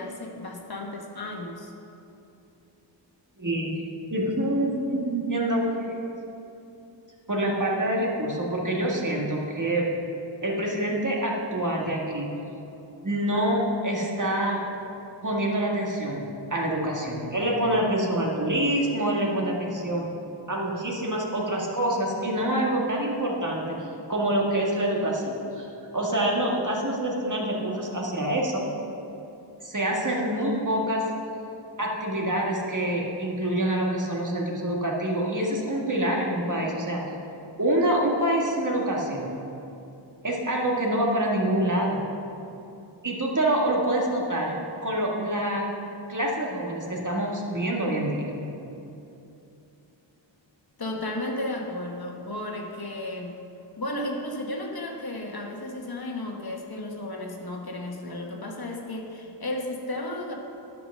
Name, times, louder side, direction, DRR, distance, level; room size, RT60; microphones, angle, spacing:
voice 1, 0.0-1.7 50.8-53.4 53.8-60.3, left 1 dB, 50° left, 1 dB, 1.3 m, -34 dB
voice 2, 3.4-3.7 4.1-6.0 7.3-9.9 10.4-12.3 13.0-14.6 15.2-20.1 20.5-23.8 24.1-25.7 25.9-28.7 29.6-31.0 31.8-37.0 37.6-39.4 40.2-42.0 43.0-45.7 46.1-48.2, right 1 dB, 40° right, -2 dB, 1.7 m, -26 dB
10.5 x 5.9 x 6.5 m, 2.8 s
wide cardioid pair, 70°, 46 cm